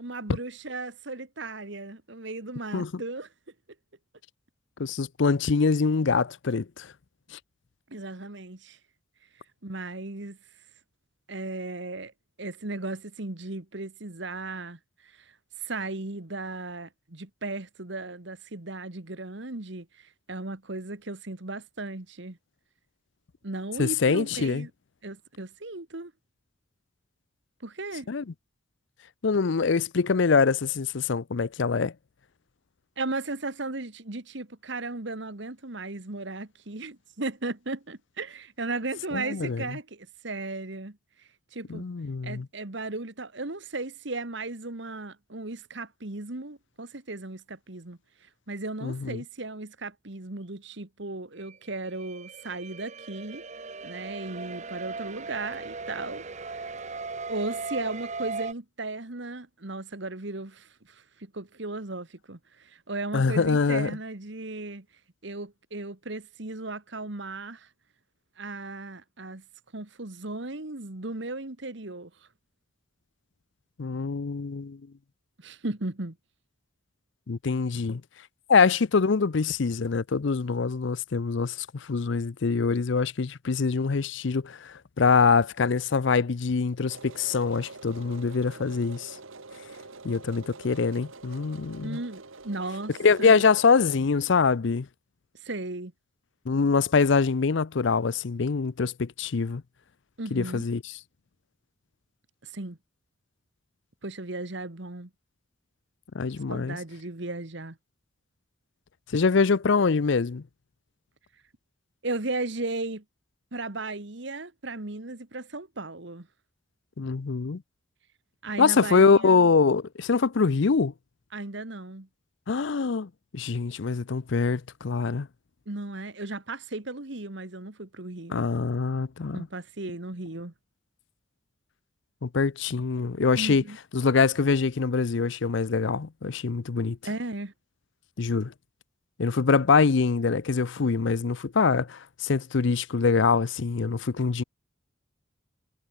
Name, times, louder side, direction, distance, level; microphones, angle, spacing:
voice 1, 0.0-3.3 7.9-8.8 9.6-10.4 11.3-12.1 12.4-15.1 15.6-22.4 23.4-24.7 25.0-26.1 27.6-28.1 33.0-41.0 41.5-41.8 42.2-48.0 48.5-53.4 53.8-56.7 57.3-64.8 65.2-67.7 68.4-69.4 69.7-72.1 75.4-76.1 91.8-93.4 95.4-95.9 100.2-100.6 102.4-102.8 104.0-105.1 106.5-107.8 112.0-113.0 113.5-116.3 118.4-119.5 121.3-122.1 125.7-128.4 129.3-130.5 133.3-133.8 137.0-137.5, right 2 dB, 60° right, 1.6 m, -36 dB
voice 2, 4.8-6.9 7.3-7.4 23.8-24.7 28.1-28.2 29.2-31.9 39.1-39.6 41.7-42.5 48.8-49.2 63.1-64.0 73.8-74.8 77.3-78.0 78.5-89.1 90.0-92.0 93.0-94.9 96.5-99.6 100.3-100.8 106.1-106.8 109.1-110.4 117.0-117.6 118.6-120.9 122.5-125.3 128.3-129.5 132.2-133.6 133.9-137.0 138.2-138.5 139.2-144.4, left 5 dB, 60° left, 0.5 m, -24 dB
sound 1, 51.4-58.5, right 4 dB, 35° right, 0.8 m, -38 dB
sound 2, 86.9-94.0, right 3 dB, 80° right, 2.1 m, -46 dB
head